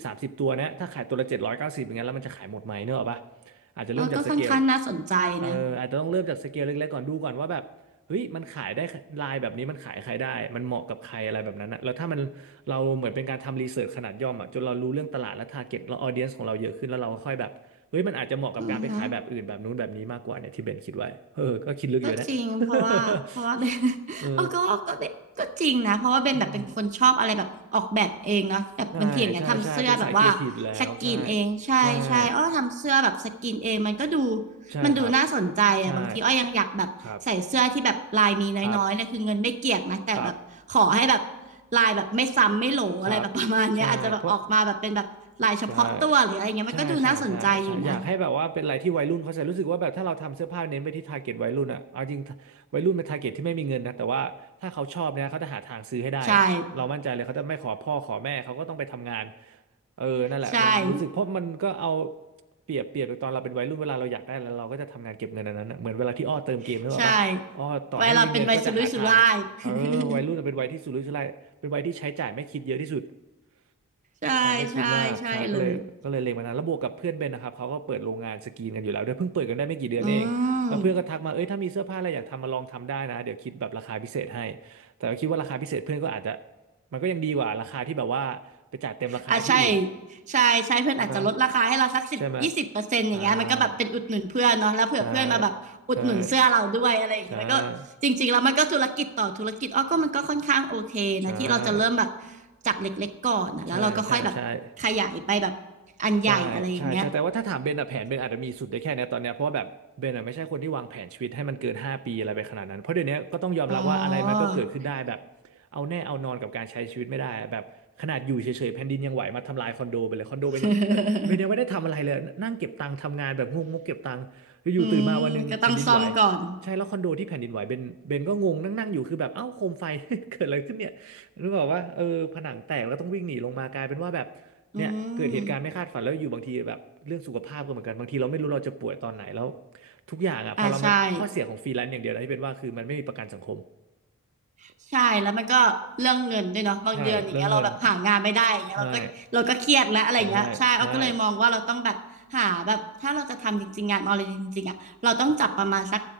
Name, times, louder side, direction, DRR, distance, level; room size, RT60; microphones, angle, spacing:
voice 1, 0.0-4.6 5.4-7.6 8.1-17.5 17.9-22.3 22.6-23.5 24.2-24.5 26.3-26.7 28.9-31.3 31.8-32.3 34.7-35.1 35.9-36.2 37.0-37.2 38.6-38.8 40.1-40.3 43.0-43.3 43.8-44.4 45.7-46.1 46.7-54.3 54.6-56.4 56.7-59.6 60.0-62.1 62.7-67.1 67.6-69.2 69.6-71.3 71.6-73.0 74.4-80.3 80.7-86.4 86.9-88.4 88.8-89.8 91.1-91.3 92.2-92.5 93.1-93.8 95.0-95.4 96.0-96.3 97.3-97.8 101.2-101.8 103.7-104.7 106.3-109.7 110.0-115.2 115.7-117.6 118.0-120.7 121.2-126.1 126.7-134.3 134.8-136.8 137.0-143.6 146.9-147.8 148.8-149.1 150.2-151.2, right 6 dB, 70° right, 9 dB, 0.4 m, -30 dB
voice 2, 4.0-5.6 18.6-19.1 22.0-25.1 25.4-27.5 27.7-30.4 30.8-34.4 34.8-36.9 37.3-40.3 40.7-41.2 41.7-45.0 45.4-48.0 56.3-56.6 60.5-61.0 67.0-67.4 68.0-70.2 74.2-75.8 80.0-80.9 89.3-89.9 90.3-95.5 95.9-97.6 98.0-102.1 102.6-104.3 104.8-105.5 106.0-107.0 113.7-114.6 120.6-121.4 124.8-126.6 134.7-135.5 140.6-141.2 144.9-149.0 149.3-152.0 152.3-156.0, right 5 dB, 35° right, 9 dB, 0.7 m, -24 dB
11.5 x 7.8 x 4.9 m, 1.1 s
head